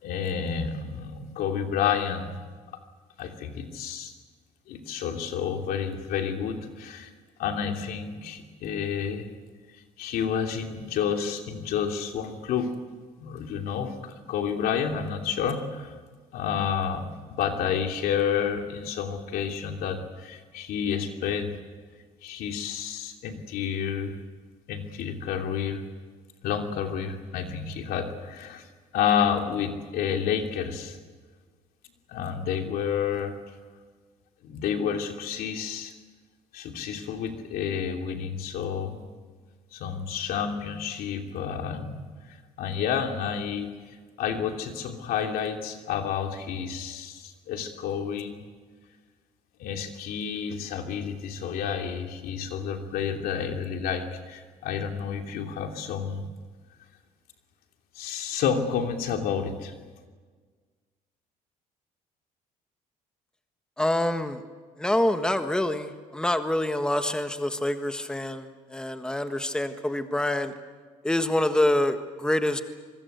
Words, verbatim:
Um, Kobe Bryant, I think it's it's also very very good, and I think uh, he was in just in just one club, you know, Kobe Bryant. I'm not sure, uh, but I heard in some occasion that he spent his entire entire career, long career, I think he had uh, with uh, Lakers, and they were they were success successful with uh, winning so some championship, uh, and yeah, I I watched some highlights about his scoring uh, skills, ability. So yeah, he, he's other player that I really like. I don't know if you have some some comments about it. Um, no, not really. I'm not really a Los Angeles Lakers fan, and I understand Kobe Bryant is one of the greatest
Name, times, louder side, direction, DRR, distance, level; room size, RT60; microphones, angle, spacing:
voice 1, 0.0-2.4 3.2-4.1 4.7-7.1 7.4-9.3 10.0-12.7 13.2-15.9 16.3-21.6 22.2-24.1 24.7-25.8 26.4-28.6 28.9-31.0 32.1-33.4 34.4-35.9 36.5-39.1 39.7-42.0 42.3-43.7 44.2-48.4 49.6-56.3 57.9-59.7, left 7 dB, 80° left, 4 dB, 3.1 m, -30 dB
voice 2, 63.8-64.4 64.8-70.5 71.0-72.6, left 1 dB, 5° left, 8 dB, 1.5 m, -26 dB
25.0 x 22.0 x 8.2 m, 1.5 s
cardioid pair, 105°, 15 cm